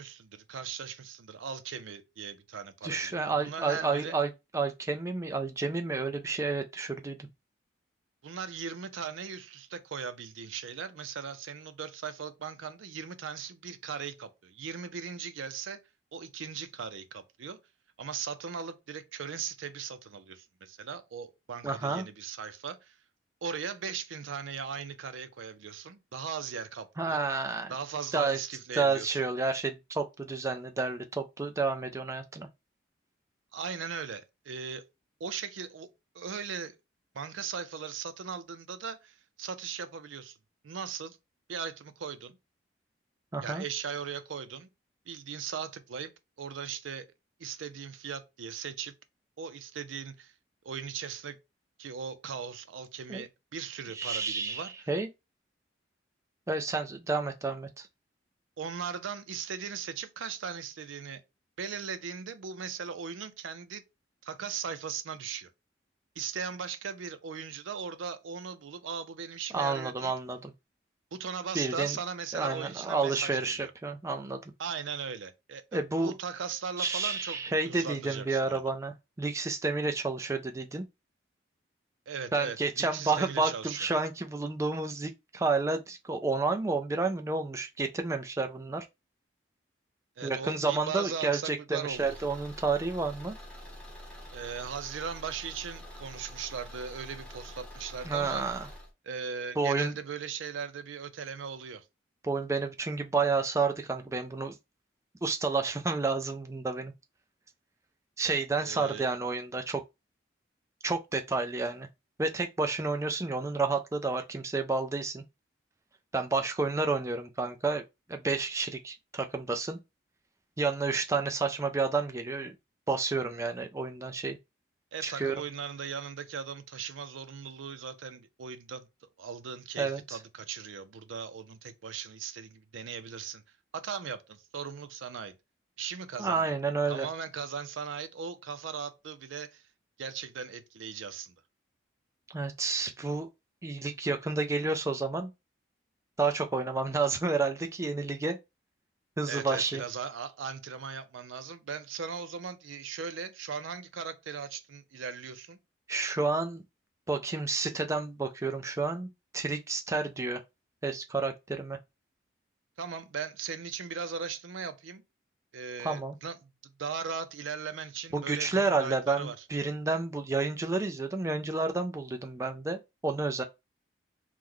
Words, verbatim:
görmüşsündür, karşılaşmışsındır. Alkemi diye bir tane para Düş, birimi. al, Bunların al, her al, biri al, alkemi mi, alcemi mi öyle bir şey, evet, düşürdüydüm. bunlar yirmi tane üst üste koyabildiğin şeyler. Mesela senin o dört sayfalık bankanda yirmi tanesi bir kareyi kaplıyor. yirmi birinci gelse o ikinci kareyi kaplıyor. Ama satın alıp direkt currency tab'i satın alıyorsun mesela. O bankada Aha. yeni bir sayfa. Oraya beş bin taneyi aynı kareye koyabiliyorsun. Daha az yer kaplıyor. Ha, Daha fazla daha, daha şey istifleyebiliyorsun. oluyor. Her şey toplu, düzenli, derli, toplu devam ediyor hayatına. Aynen öyle. Ee, o şekil o, öyle banka sayfaları satın aldığında da satış yapabiliyorsun. Nasıl? Bir item'ı koydun. Yani Aha. eşyayı oraya koydun. Bildiğin sağa tıklayıp oradan işte istediğin fiyat diye seçip o istediğin oyun içerisindeki o kaos, alkemi bir sürü para birimi var. Hey. Evet, sen devam et, devam et. Onlardan istediğini seçip kaç tane istediğini belirlediğinde bu mesela oyunun kendi takas sayfasına düşüyor. İsteyen başka bir oyuncu da orada onu bulup aa bu benim işime yarıyor Anladım, deyip anladım. butona bastığı Bildiğin sana mesela oyun aynen içinden mesaj alışveriş geliyor. yapıyor. Anladım. Aynen öyle. E, E bu bu takaslarla falan çok şey ucuz dediydin bir atacaksın. ara bana. Lig sistemiyle çalışıyor dediydin. Evet Ben evet. Lig geçen ba- sistemiyle baktım, çalışıyor. şu anki bulunduğumuz lig hala on ay mı on bir ay mı ne olmuş? Getirmemişler bunlar. Evet Yakın o bir zamanda bazı gelecek aksaklıklar oldu. demişlerdi. Onun tarihi var mı? Ee, Haziran başı için konuşmuşlardı. Öyle bir post atmışlardı ama Ha. e, Bu oyun genelde böyle şeylerde bir öteleme oluyor. bu oyun beni çünkü bayağı sardı kanka. Ben bunu ustalaşmam lazım bunda benim. Şeyden sardı Ee, yani oyunda. Çok çok detaylı yani. Ve tek başına oynuyorsun ya, onun rahatlığı da var. Kimseye bağlı değilsin. Ben başka oyunlar oynuyorum kanka. beş kişilik takımdasın. Yanına üç tane saçma bir adam geliyor. Basıyorum yani oyundan şey E takım çıkıyorum. oyunlarında yanındaki adamı taşıma zorunluluğu zaten oyunda aldığın keyfi Evet. tadı kaçırıyor. Burada onun tek başına istediğin gibi deneyebilirsin. Hata mı yaptın? Sorumluluk sana ait. İşi mi kazandın? Aynen öyle. Tamamen kazanç sana ait. O kafa rahatlığı bile gerçekten etkileyici aslında. Evet, bu lig yakında geliyorsa o zaman daha çok oynamam lazım herhalde ki yeni lige hızlı Evet evet başlayayım. biraz a- a- antrenman yapman lazım. Ben sana o zaman e, şöyle şu an hangi karakteri açtın ilerliyorsun? Şu an bakayım, siteden bakıyorum şu an. Trickster diyor es karakterime. Tamam ben senin için biraz araştırma yapayım. Ee, Tamam. na- daha rahat ilerlemen için Bu böyle güçlü bir herhalde. guide'ları Ben var. birinden bu yayıncıları izliyordum. Yayıncılardan bulduydum ben de. Onu özel.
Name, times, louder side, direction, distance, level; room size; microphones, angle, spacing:
voice 1, 0.0-4.2 8.2-15.8 16.1-17.6 18.0-22.9 23.4-27.2 27.7-29.3 33.5-34.8 35.2-35.9 36.1-36.8 37.1-40.4 40.6-41.2 41.5-42.4 43.4-44.7 45.1-46.1 46.4-47.1 47.4-48.9 49.4-50.3 50.6-51.4 51.8-54.7 58.6-61.2 61.6-63.8 64.2-65.5 66.2-70.1 71.1-73.7 74.6-78.6 82.1-83.8 90.2-92.2 94.3-98.4 99.1-101.8 108.6-109.1 124.9-128.9 129.2-133.4 133.7-135.3 135.8-136.5 136.9-139.6 140.0-141.3 149.3-155.6 162.8-165.0 165.5-166.4 166.8-169.4, right 6 dB, 90° right, 0.5 m, -38 dB
voice 2, 2.8-7.2 21.6-22.1 27.0-27.7 28.1-28.4 28.7-32.5 43.3-43.6 53.1-53.2 53.9-55.1 56.5-57.9 69.5-70.5 71.5-72.0 72.3-74.4 75.7-76.1 76.8-80.9 82.3-88.9 90.2-93.3 98.0-98.7 99.6-99.9 102.2-104.6 105.2-106.9 108.2-109.8 110.8-111.9 112.2-115.2 116.1-117.8 118.1-119.8 120.6-122.5 122.9-124.4 125.0-125.4 129.8-130.2 136.2-137.1 142.3-143.3 143.6-145.3 146.2-148.4 149.2-149.8 155.9-156.6 157.1-159.1 159.3-160.4 160.8-161.8 165.8-166.2 168.1-173.4, right 3 dB, 15° right, 0.3 m, -30 dB
Car / Engine, 91.8-98.9, equal, 5° left, 0.8 m, -46 dB
3.1 x 2.1 x 3.7 m
head